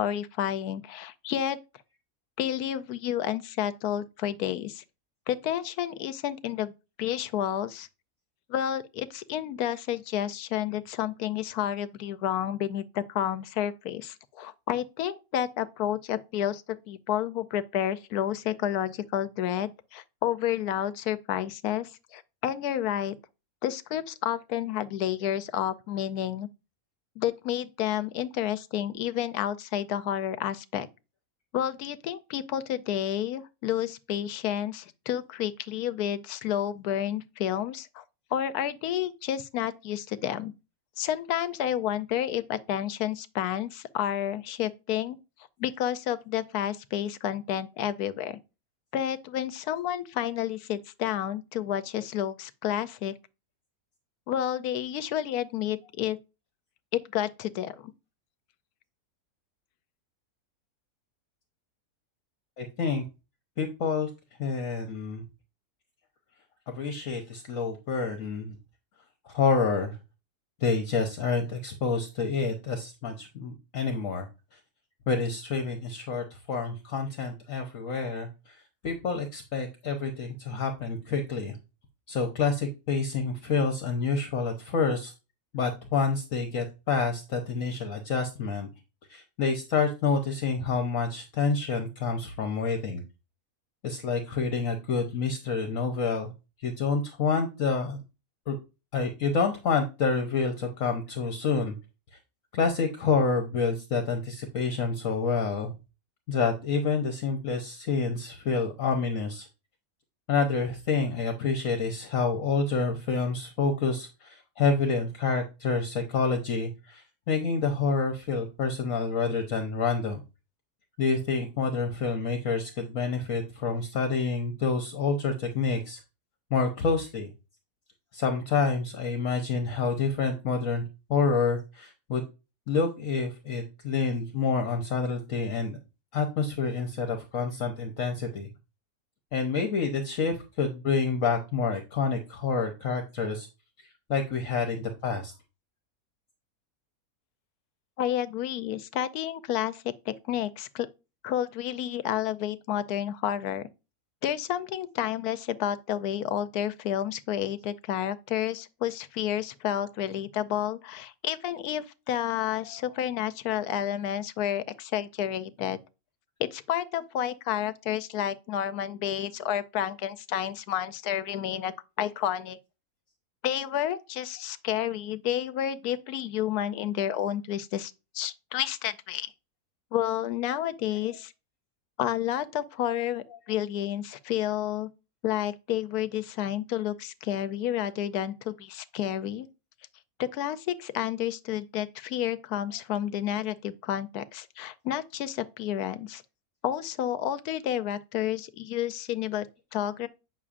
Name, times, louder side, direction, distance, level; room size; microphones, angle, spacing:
voice 1, 0.0-1.6 2.4-4.8 5.3-6.7 7.0-7.9 8.5-23.1 23.6-26.5 27.2-30.9 31.5-38.0 38.3-40.5 41.0-45.2 45.6-48.4 48.9-53.1 54.3-56.2 56.9-57.9 148.0-150.9 151.2-153.7 154.2-165.8 166.4-172.6 173.4-179.3 179.9-181.3 182.0-184.9 185.2-189.5 190.2-196.2 196.6-200.1, left 11 dB, 85° left, 1.1 m, -30 dB
voice 2, 62.6-63.0 63.6-64.1 64.4-65.2 66.8-68.6 69.2-70.0 70.6-74.6 75.1-81.6 82.1-85.1 85.5-88.7 89.1-93.0 93.8-96.3 96.6-98.0 98.5-98.6 98.9-101.7 102.5-105.7 106.3-109.5 110.3-120.2 121.0-126.0 126.5-127.3 128.1-132.2 132.7-135.8 136.1-138.5 139.3-143.5 144.1-145.3 162.9-163.0, left 4 dB, 65° left, 1.2 m, -28 dB
8.4 x 6.1 x 2.5 m
omnidirectional pair, 1.6 m